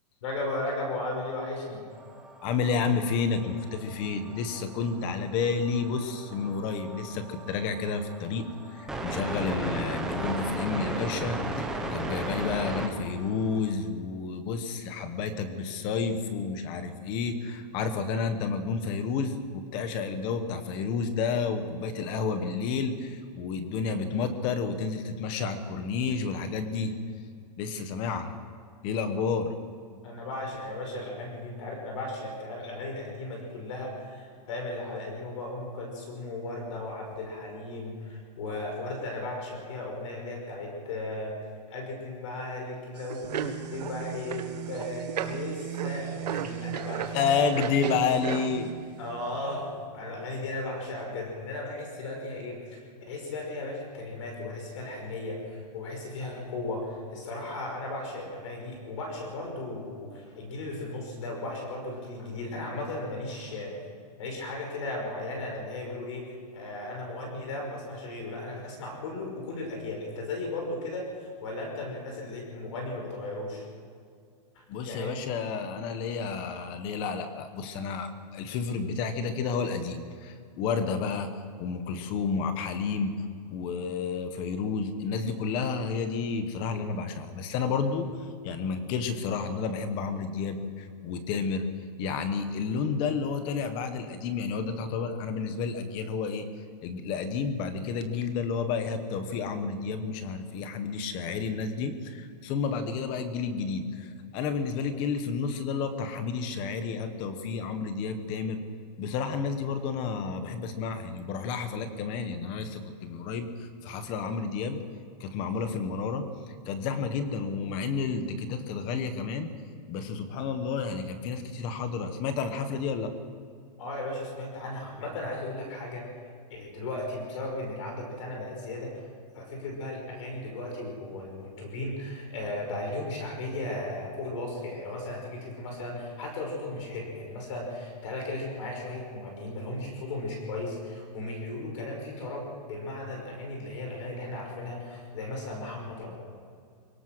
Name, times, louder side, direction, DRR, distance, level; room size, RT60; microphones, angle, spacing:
voice 1, 0.2-1.9 30.0-41.3 41.7-47.4 49.0-63.7 64.2-66.2 66.5-73.6 74.5-75.1 123.8-126.0 126.5-129.1 129.3-146.1, left 2 dB, 45° left, 1 dB, 5.6 m, -36 dB
sound 1, 1.9-13.7, right 2 dB, ahead, 1.2 m, -36 dB
voice 2, 2.4-26.9 27.6-28.3 28.8-29.5 47.1-48.7 74.7-83.2 83.5-88.1 88.4-91.7 92.0-96.5 96.8-108.6 109.0-114.8 115.2-119.5 119.9-123.1, left 5 dB, 25° left, 9 dB, 1.2 m, -31 dB
sound 2, 42.9-48.6, right 8 dB, 75° right, 1.6 m, -36 dB
sound 3, 43.2-49.9, right 11 dB, 30° right, 1.3 m, -39 dB
23.5 x 17.5 x 6.2 m, 2.3 s
supercardioid pair, 175°, 21 cm